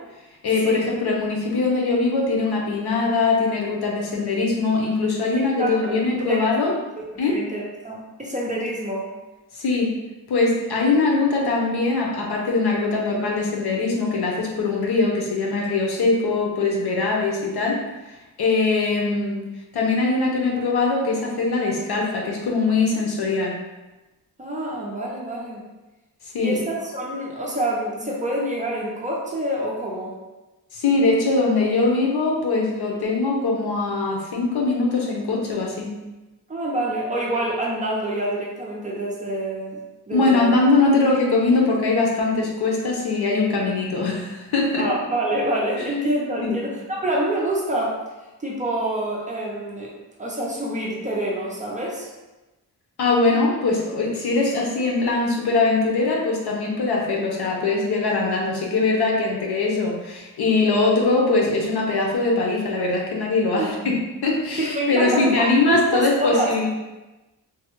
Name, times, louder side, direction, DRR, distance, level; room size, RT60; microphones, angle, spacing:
voice 1, 0.4-7.4 9.5-9.9 10.3-17.8 18.4-19.5 19.7-23.6 26.3-26.6 30.7-36.0 40.1-44.9 46.4-46.6 53.0-64.0 64.2-66.7, left 3 dB, 90° left, -1 dB, 0.7 m, -22 dB
voice 2, 5.6-6.5 7.1-9.1 24.4-25.7 26.4-30.1 36.5-39.8 40.1-40.6 44.8-48.0 48.4-49.9 50.2-52.1 63.6-63.8 64.6-66.7, right 1 dB, 20° right, -4 dB, 0.4 m, -26 dB
3.5 x 2.1 x 2.9 m, 1.1 s
wide cardioid pair, 180°, 37 cm